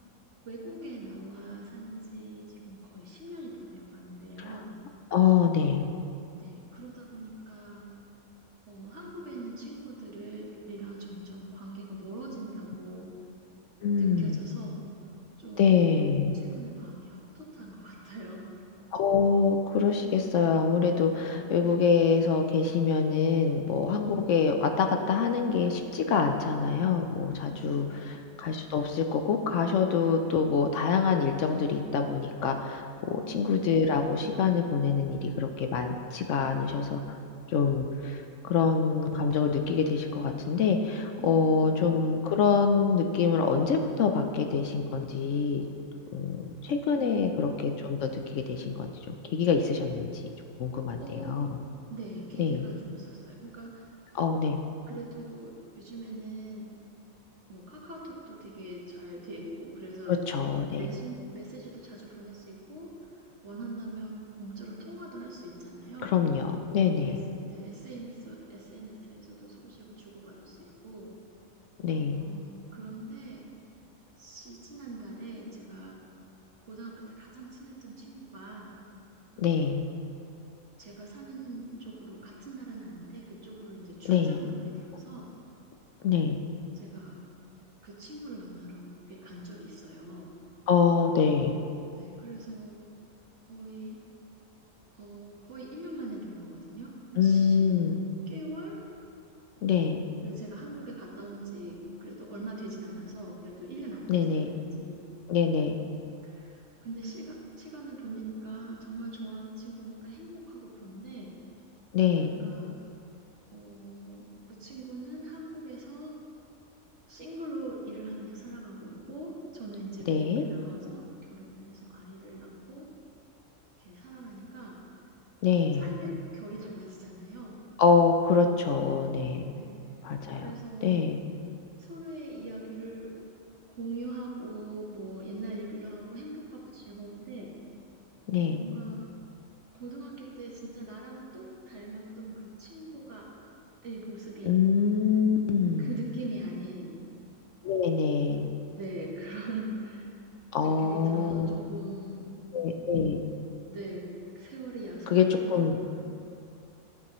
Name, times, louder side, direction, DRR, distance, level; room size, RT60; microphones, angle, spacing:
voice 1, 0.4-4.7 6.3-8.0 8.7-13.1 13.9-14.8 15.4-15.9 16.3-18.5 27.4-28.1 33.1-33.3 41.2-41.7 46.9-47.2 51.0-51.4 51.9-53.9 54.9-56.7 57.5-60.2 60.7-62.9 63.4-66.2 67.1-71.1 72.2-73.5 74.2-76.0 76.6-78.8 79.3-79.4 80.8-85.3 86.7-87.3 87.8-90.3 92.0-92.8 93.5-94.0 95.0-97.6 98.3-98.8 100.2-105.0 106.2-111.3 112.0-112.7 113.5-116.1 117.1-122.9 123.8-124.8 125.7-127.6 129.5-129.7 130.4-131.1 131.8-133.1 133.7-137.5 138.5-139.1 139.7-143.3 143.8-144.6 145.8-147.0 148.7-150.1 150.6-152.3 153.7-154.1 154.3-156.1, right 2 dB, 55° right, -2 dB, 1.7 m, -42 dB
voice 2, 5.1-5.9 13.8-14.4 15.6-16.3 18.9-37.0 37.5-38.2 38.5-45.6 46.1-48.9 49.3-50.1 50.6-51.0 51.3-51.5 52.4-52.7 54.1-54.6 60.1-60.9 66.0-67.2 71.8-72.3 79.4-79.8 84.1-84.4 86.0-86.4 90.7-91.6 97.2-98.0 99.6-100.1 104.1-104.5 105.3-105.8 111.9-112.4 120.1-120.4 125.4-125.9 127.8-129.6 130.0-130.5 130.8-131.2 138.3-138.6 144.5-145.9 147.6-148.5 150.5-151.6 152.5-153.2 155.1-155.8, left 6 dB, 70° left, 5 dB, 0.9 m, -25 dB
12.0 x 8.7 x 3.0 m, 2.5 s
omnidirectional pair, 1.5 m